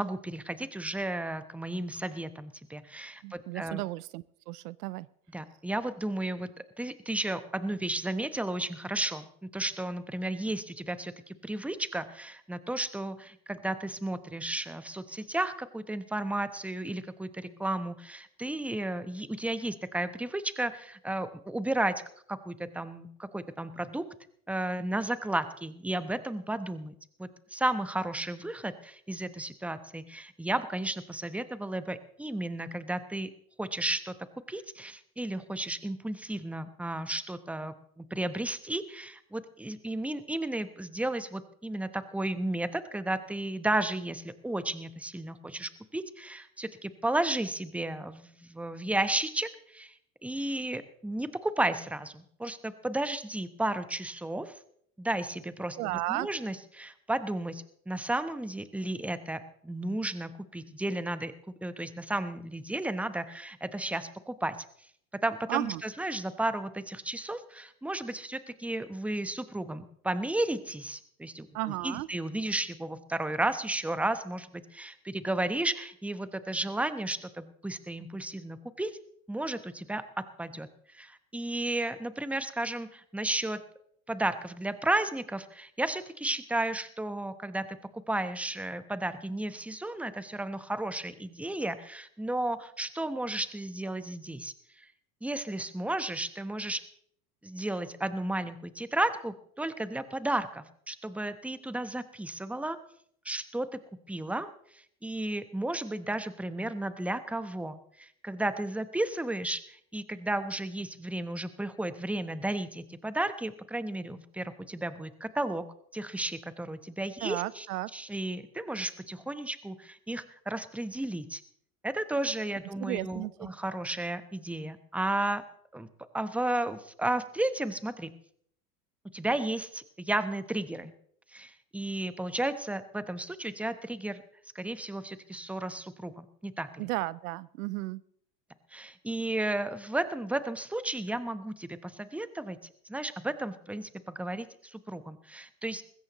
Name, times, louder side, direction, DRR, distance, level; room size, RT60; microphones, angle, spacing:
voice 1, 0.0-3.8 5.3-6.5 6.8-22.0 22.3-24.1 24.5-33.3 33.6-34.1 34.5-49.9 50.2-54.6 55.0-61.3 61.6-64.6 65.2-78.9 79.3-80.7 80.9-83.6 84.1-94.5 95.2-96.8 97.4-102.8 103.2-103.8 104.1-115.7 115.9-117.7 117.9-121.4 121.8-125.4 125.7-125.9 126.1-128.1 129.1-130.9 131.3-134.2 134.5-136.9 138.7-142.6 142.9-145.8, right 1 dB, 5° right, 12 dB, 1.0 m, -33 dB
voice 2, 3.2-5.1 55.8-56.3 65.5-65.8 71.5-72.1 117.2-117.9 122.8-123.5 136.8-138.0, right 19 dB, 80° right, 20 dB, 0.6 m, -34 dB
20.5 x 16.0 x 3.0 m, 0.66 s
hypercardioid pair, 95°, 45 cm